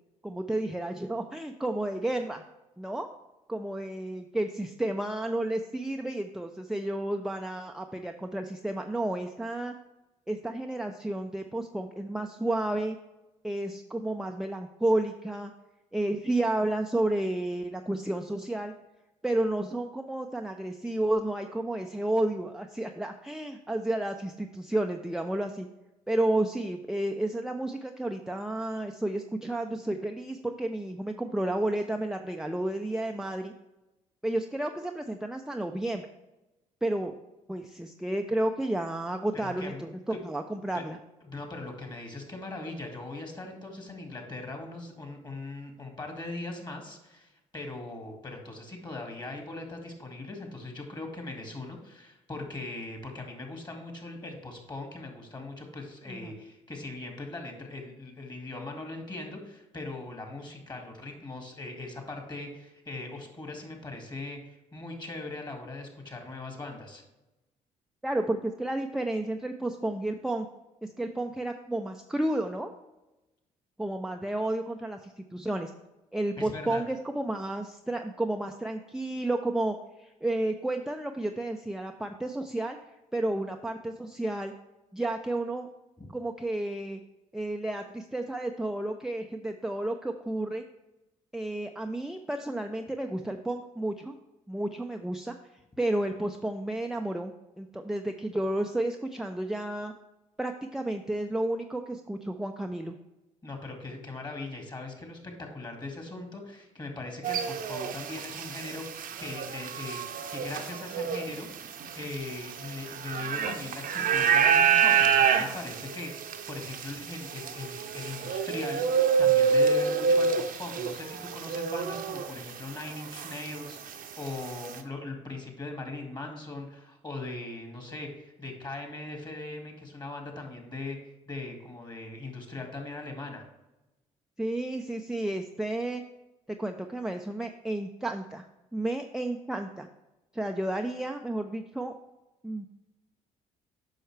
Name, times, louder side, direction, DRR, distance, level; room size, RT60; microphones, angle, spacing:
voice 1, 0.2-2.4 2.8-3.1 3.5-9.7 10.3-13.0 13.4-15.5 15.9-18.7 19.2-25.7 26.1-33.5 34.2-36.1 36.8-37.1 37.5-39.9 40.2-41.0 56.1-56.3 68.0-70.5 70.8-72.7 73.8-75.7 76.1-82.8 83.1-84.5 84.9-85.7 86.1-87.0 87.3-90.6 91.3-94.2 94.5-95.3 95.8-99.9 100.4-103.0 134.4-136.0 136.5-138.4 138.7-139.9 140.3-141.9 142.4-142.7, right 1 dB, 5° right, 4 dB, 0.5 m, -31 dB
voice 2, 39.4-39.8 40.7-40.8 41.2-67.0 76.4-76.8 86.0-86.1 103.4-110.0 110.3-111.5 111.9-131.0 131.3-133.4, left 2 dB, 25° left, 3 dB, 2.2 m, -40 dB
sound 1, 107.2-122.5 122.8-124.8, right 6 dB, 55° right, 0.8 m, -27 dB
7.6 x 5.6 x 3.3 m, 0.99 s
hypercardioid pair, 50°, 17 cm